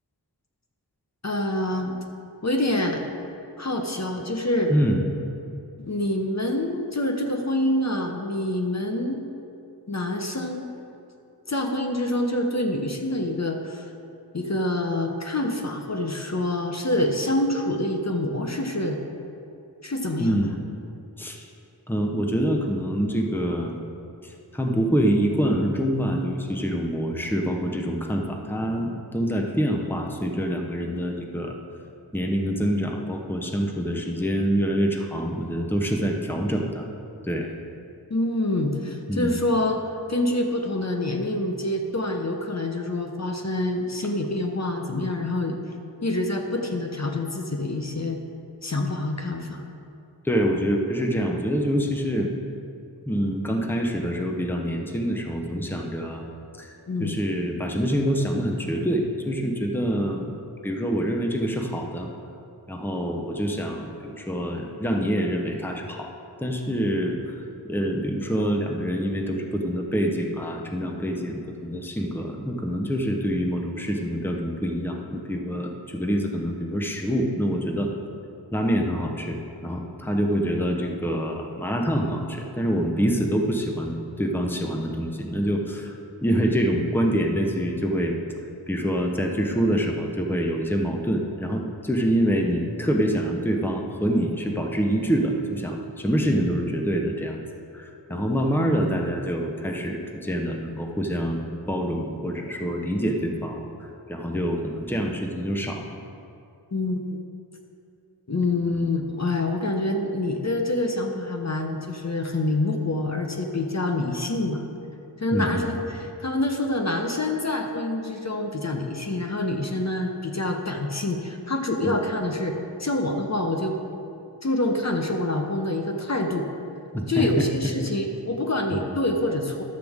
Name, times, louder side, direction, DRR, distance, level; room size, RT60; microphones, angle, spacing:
voice 1, 1.2-2.0 2.4-3.0 3.6-4.7 5.9-9.2 9.9-10.6 11.5-13.9 14.3-19.0 19.8-20.5 38.1-39.8 40.1-45.6 46.0-48.2 48.6-49.6 56.9-57.1 98.1-98.2 106.7-107.0 108.3-114.6 115.2-123.8 124.4-126.5 127.1-129.6, left 1 dB, 40° left, 3 dB, 0.9 m, -26 dB
voice 2, 4.7-5.0 20.2-20.5 21.2-21.4 21.9-23.8 24.2-31.5 32.1-36.9 37.2-37.5 39.1-39.3 50.2-52.3 53.0-56.2 56.6-62.1 62.7-66.1 66.4-77.9 78.5-85.9 86.2-88.2 88.7-97.4 97.7-105.9 108.6-108.8 115.3-115.7 121.8-121.9 126.9-127.5 128.7-129.0, equal, 5° left, 1 dB, 0.9 m, -26 dB
12.0 x 7.6 x 3.6 m, 2.6 s
wide cardioid pair, 55°, 41 cm